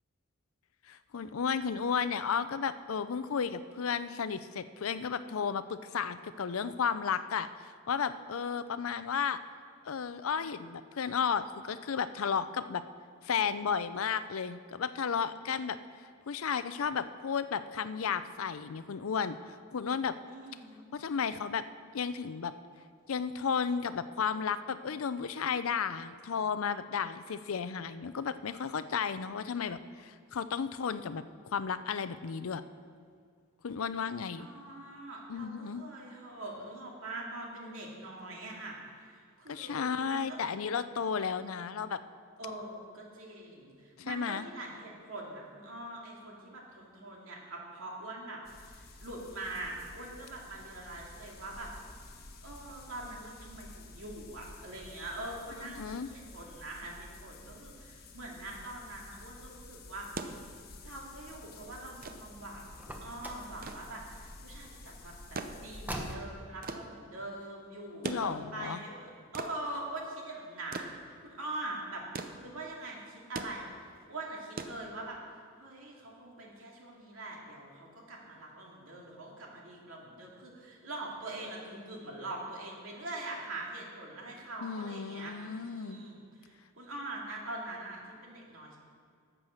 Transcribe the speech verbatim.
คุณอ้วนคุณอ้วนเนี่ยอ้อก็แบบเออเพิ่งคุยกับเพื่อนสนิทเสร็จเพื่อนก็แบบโทรมาปรึกษาเกี่ยวกับเรื่องความรักอะว่าแบบเออประมาณว่าเอออ้อเห็นแบบเพื่อนอ้อก็คือแบบทะเลาะกับแบบแฟนบ่อยมากเลยก็แบบทะเลาะกันแบบผู้ชายก็ชอบแบบพูดแบบคำหยาบใส่อย่างเงี้ยคุณอ้วนคุณอ้วนแบบว่าทำไมเขาแบบยังถึงแบบยังทนกับแบบความรักแบบเอ้ยโดนผู้ชายด่าโทรมาแบบด่าเสียหายๆเนี่ยก็แบบไม่ค่อยเข้าใจเนาะว่าทำไมแบบ เขาต้องทนกับแบบความรักอะไรแบบนี้ด้วย คุณอ้วนว่าไงอืเราก็เคยมเหอะนึกออกป้าตอนเป็นเด็กน้อยอะค่ะคือก็ใช่ แต่อันนี้เราโตแล้วนะเราแบบเออก็จริงมันใช่ไหมก็มีหลายเหตุผลนะคุณอ้อไอคนที่แบบทนทนเนี่ยเอาเพราะอ้วนแบบหลุดมาอ้วนก็แบบมาเรียลไลซ์เลยว่าแบบเออตอนนั้นเราทำไมถึงอยู่อะอะไรเงี้ยเอออ้วนน่าจะอืมมีเหตุผลนะอันเหตุผลก็คือเหมือนนะตอนนั้นนะอ้วนก็รู้สึกว่า เราก็อยู่เพราะว่าเรามีความหวังอ้อหวังว่าแบบผู้ชายจะกลับมาแบบดีเหมือนเดิมรักเราเหมือนเดิมอยู่หรอ ตลอดไปโอ้โหอ้วนคิดอย่างนั้นคุณอ้อแบบหรือว่ายังไงคิดอะไรอ้วนอะคิดเลยว่าแบบเฮ้ยเขาคงเป็นแค่ช่วงนี้แหละเดี๋ยวเขาก็กลับมารักเราเหมือนเดิมเดี๋ยวเขาก็กลับมาดีกับเราเหมือนเดิมคือหลอกตัวเองอะกึ่งๆเหมือนหลอกตัวเองไปเรื่อยอะหาเหตุผลมาให้เขาอือะไรอย่างเงี้ยอืมม คุณอ้อนะตอนนั้นอะที่เป็นเด็กน้อย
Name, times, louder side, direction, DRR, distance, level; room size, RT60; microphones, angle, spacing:
voice 1, 0.9-9.4 9.8-12.8 13.2-15.8 16.3-19.4 19.7-20.2 20.9-21.6 21.9-22.5 23.1-31.2 31.5-32.6 33.6-34.5 35.3-35.8 39.5-42.0 44.0-44.5 55.6-56.1 68.0-68.8 84.6-86.0, left 6 dB, 85° left, 13 dB, 0.5 m, -33 dB
voice 2, 20.3-20.8 34.3-40.4 42.4-51.7 52.4-60.4 60.8-70.9 71.2-72.0 72.4-73.7 74.1-75.2 75.6-88.8, right 2 dB, 70° right, -2 dB, 2.5 m, -43 dB
Autumn wind and dry leaves, 48.4-66.2, left 2 dB, 50° left, 1.1 m, -51 dB
sound 1, 60.2-75.4 76.7-76.8, right 3 dB, 45° right, 0.7 m, -44 dB
Car, 62.8-63.5 65.7-66.5, equal, 10° right, 1.0 m, -40 dB
12.0 x 7.7 x 6.4 m, 2.1 s
head